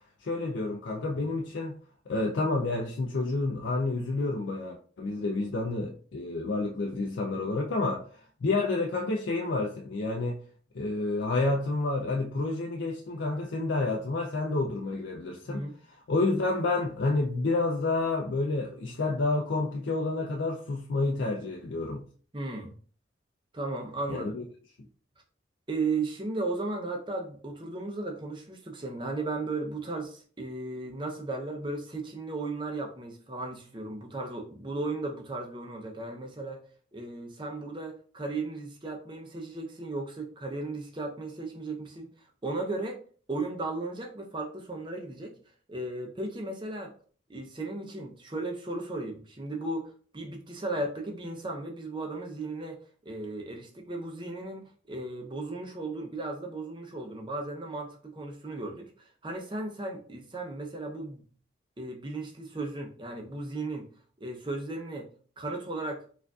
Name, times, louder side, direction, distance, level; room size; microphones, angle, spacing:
voice 1, 0.2-1.7 2.1-10.4 10.7-15.7 16.1-22.0 24.1-24.4, left 2 dB, 70° left, 0.4 m, -29 dB
voice 2, 15.5-15.8 22.3-22.7 23.5-24.4 25.7-36.6 36.9-42.1 42.4-43.0 43.3-45.4 45.7-46.9 47.3-54.6 54.9-58.9 59.2-61.2 61.8-63.9 64.2-65.1 65.4-66.0, right 2 dB, 25° right, 0.6 m, -35 dB
4.8 x 2.5 x 2.3 m
head